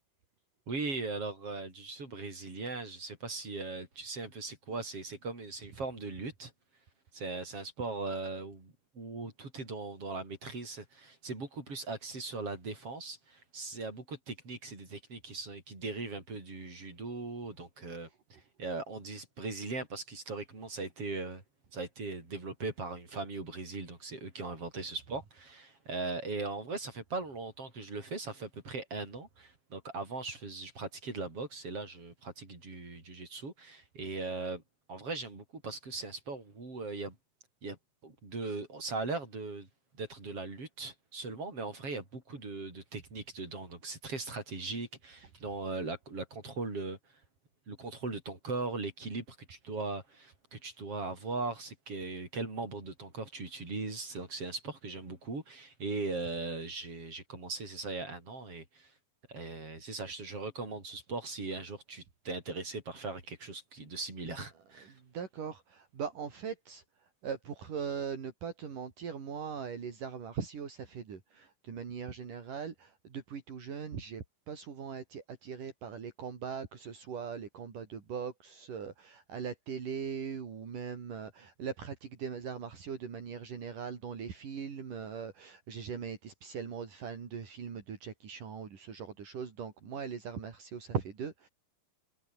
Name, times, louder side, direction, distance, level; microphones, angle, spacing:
voice 1, 0.7-6.5 7.1-18.1 18.6-21.4 21.7-34.6 34.9-37.2 37.6-37.8 38.0-39.7 40.0-47.0 47.7-58.9 59.3-64.9, right 3 dB, 40° right, 8.2 m, -39 dB
voice 2, 65.1-66.8 67.2-91.5, right 6 dB, 65° right, 5.0 m, -40 dB
omnidirectional pair, 4.0 m